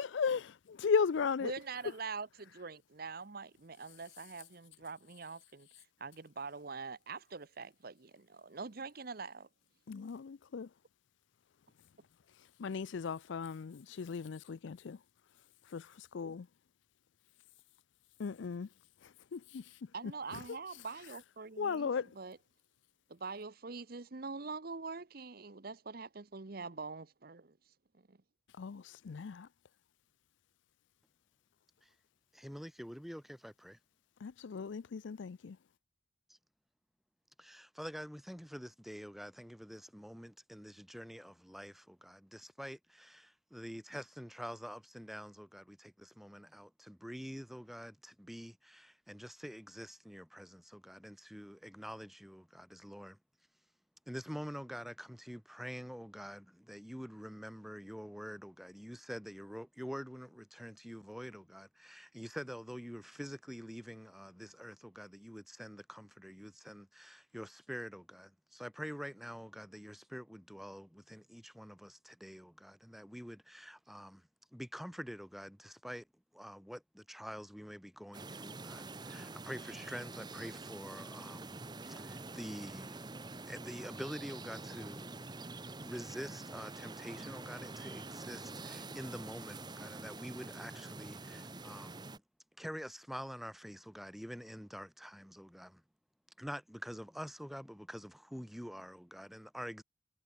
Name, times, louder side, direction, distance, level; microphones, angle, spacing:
voice 1, 0.0-1.5 9.9-10.7 12.6-15.0 15.7-15.8 16.1-16.4 18.2-18.7 19.0-19.9 20.3-20.6 21.6-22.2 28.6-29.5 34.2-35.6, left 5 dB, 65° left, 0.4 m, -36 dB
voice 2, 1.4-5.7 6.0-9.5 19.9-22.4 23.1-27.5 28.1-28.2, right 4 dB, 50° right, 0.9 m, -44 dB
voice 3, 32.3-33.8 37.4-53.2 54.1-76.1 76.3-83.0 83.5-85.1 85.8-92.1 92.6-95.8 96.4-99.8, equal, ahead, 2.5 m, -47 dB
sound 1, 78.1-92.2, right 3 dB, 20° right, 1.0 m, -46 dB
head